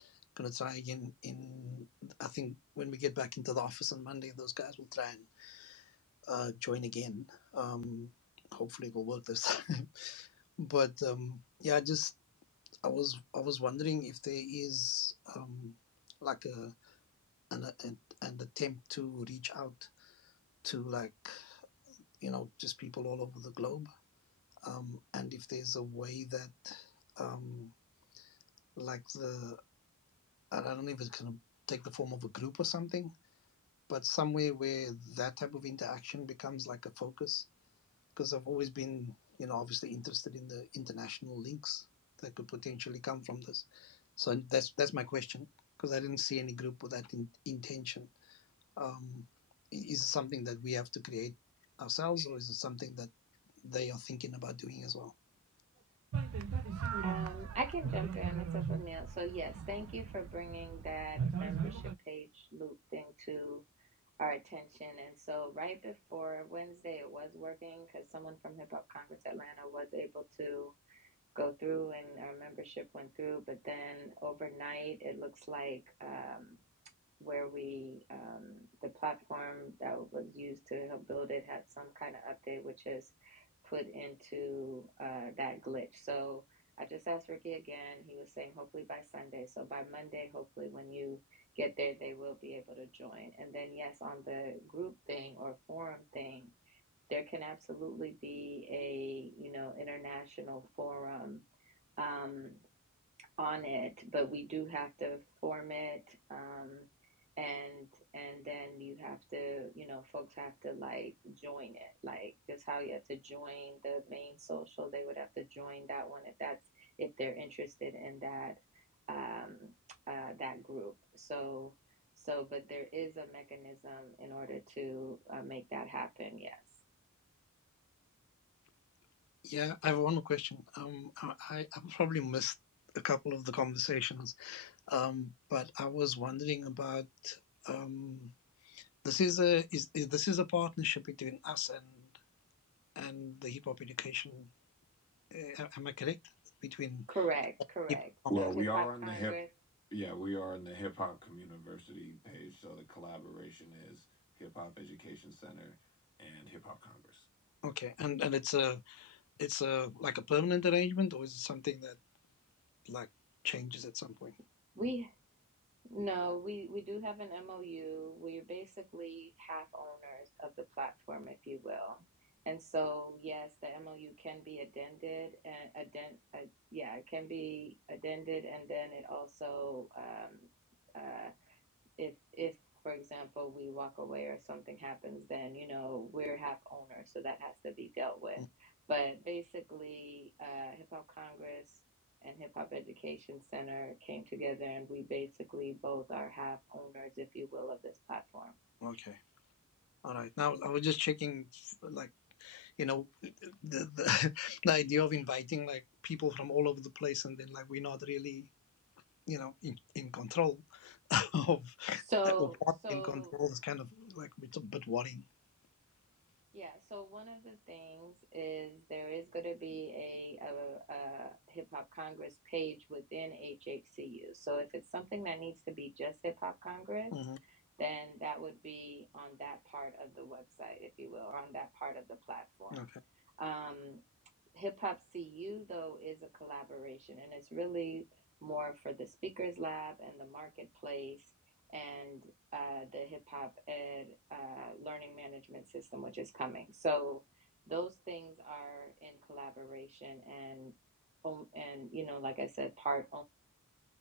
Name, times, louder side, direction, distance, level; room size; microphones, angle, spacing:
voice 1, 0.4-5.8 6.2-8.1 8.5-10.3 10.6-12.1 12.8-15.7 16.2-16.7 17.5-18.0 18.2-19.7 20.0-20.1 20.6-21.6 21.9-24.0 24.6-26.9 27.2-27.7 28.1-28.3 28.8-29.6 30.5-31.4 31.7-33.1 33.9-37.4 38.2-39.1 39.4-41.8 42.2-45.5 45.8-48.4 48.8-49.2 49.7-51.3 51.8-53.1 53.6-55.1 129.4-132.5 132.9-137.4 137.6-138.3 138.7-142.1 143.0-144.5 145.3-146.2 146.6-147.1 157.6-162.0 162.9-163.1 163.4-164.3 188.4-188.5 198.8-199.2 200.0-202.1 202.4-208.5 209.3-212.5 212.9-215.2 227.1-227.4 232.7-233.0, left 8 dB, 75° left, 0.4 m, -37 dB
sound 1, 56.1-61.9, right 7 dB, 80° right, 0.4 m, -38 dB
voice 2, 57.0-63.6 64.2-71.1 71.3-76.6 77.2-86.4 86.8-96.5 97.1-101.4 102.0-102.6 103.4-106.9 107.4-107.9 108.1-118.5 119.1-119.7 120.1-121.7 122.2-126.6 147.1-148.1 148.4-149.5 164.7-165.1 165.9-170.5 170.8-172.0 172.5-180.4 180.9-181.5 182.0-182.5 182.8-191.6 192.2-198.5 198.9-199.0 212.1-212.6 212.8-213.3 216.5-227.1 227.8-232.9 233.4-234.0 234.5-238.0 238.4-241.2 241.7-247.2 247.7-250.7 251.2-253.2, right 2 dB, 30° right, 0.7 m, -42 dB
voice 3, 148.3-149.3 149.9-154.0 154.4-155.7 156.2-157.2, equal, 20° left, 1.2 m, -41 dB
4.2 x 2.0 x 3.3 m
head